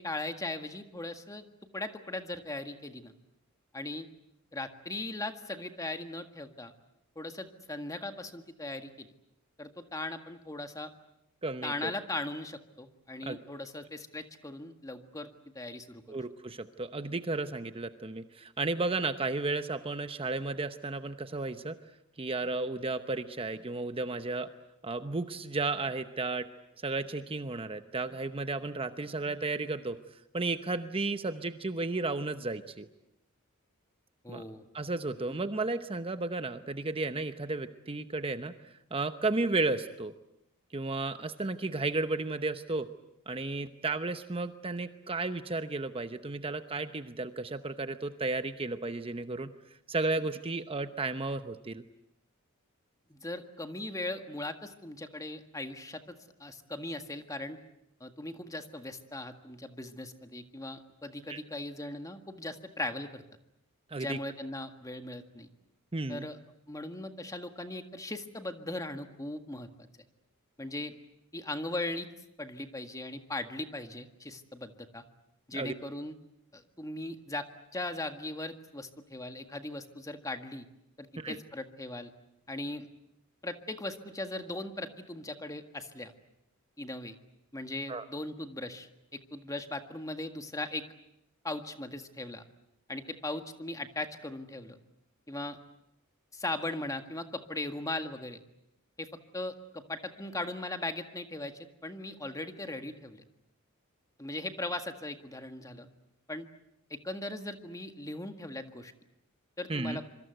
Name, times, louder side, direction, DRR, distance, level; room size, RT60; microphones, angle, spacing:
voice 1, 0.0-1.4 1.7-3.1 3.7-4.1 4.5-6.7 7.1-9.1 9.6-10.9 11.6-16.2 34.2-34.7 53.1-56.1 56.4-57.6 58.0-63.2 63.9-65.5 66.1-66.4 66.7-69.7 70.6-71.0 71.3-72.1 72.4-75.0 75.5-76.1 76.5-77.5 77.7-80.7 81.0-82.1 82.5-82.9 83.4-86.1 86.8-87.1 87.5-90.8 91.4-92.4 92.9-94.8 95.3-95.6 96.3-98.4 99.0-99.1 99.3-103.2 104.2-105.9 106.3-106.5 106.9-108.9 109.6-110.0, left 2 dB, 15° left, 7 dB, 1.7 m, -39 dB
voice 2, 11.4-11.9 13.2-13.4 16.1-21.8 22.2-24.5 24.8-26.5 26.8-30.0 30.3-32.9 34.3-34.4 34.7-38.5 38.9-40.1 40.7-42.9 43.3-49.5 49.9-51.8 61.3-61.4 63.9-64.2 65.9-66.3 75.5-75.7 81.2-81.4 87.9-88.0 109.7-110.0, right 3 dB, 25° right, 10 dB, 0.9 m, -33 dB
26.5 x 24.5 x 8.0 m, 0.83 s
head